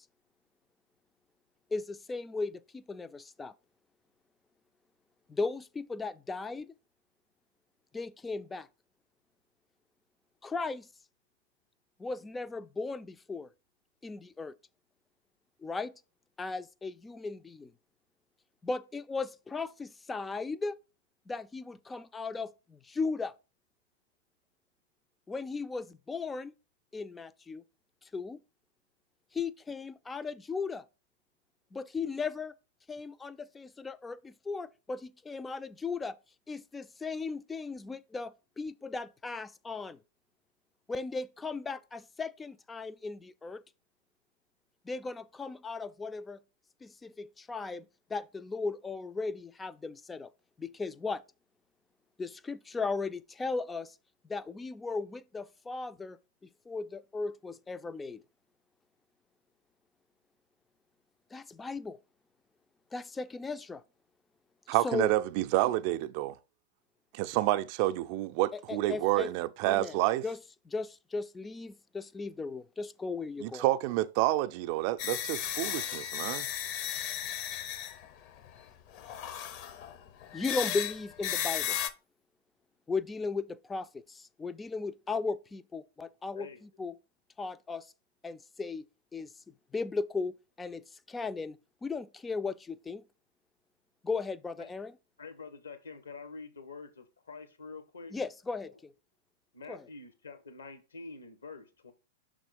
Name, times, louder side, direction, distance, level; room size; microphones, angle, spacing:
voice 1, 1.7-3.5 5.3-6.7 7.9-8.7 10.4-10.9 12.0-13.5 14.0-14.5 15.6-15.9 16.4-17.7 18.6-20.8 21.3-23.3 25.3-26.5 26.9-27.6 28.1-28.4 29.3-30.8 31.7-32.5 32.9-36.2 36.5-40.0 40.9-43.6 44.9-46.4 46.8-47.8 48.1-50.3 50.6-51.2 52.2-53.9 54.3-56.2 56.7-58.2 61.3-62.0 62.9-63.8 64.8-65.1 68.5-69.3 69.6-70.4 70.7-73.6 80.3-81.8 82.9-86.9 87.4-87.9 88.2-88.8 89.1-89.3 89.7-90.3 90.6-90.8 91.1-93.0 94.0-94.9 98.1-98.7 99.7-99.9, left 4 dB, 15° left, 0.4 m, -36 dB
voice 2, 64.7-66.4 67.1-70.2 73.4-76.5, right 16 dB, 45° right, 0.5 m, -29 dB
sound 1, 75.0-78.6 78.9-81.9, left 10 dB, 45° left, 0.7 m, -35 dB
voice 3, 95.2-98.2 98.6-98.7 99.5-101.9, left 4 dB, 80° left, 1.2 m, -46 dB
6.0 x 3.6 x 5.1 m
figure-of-eight pair, 105°, 0 cm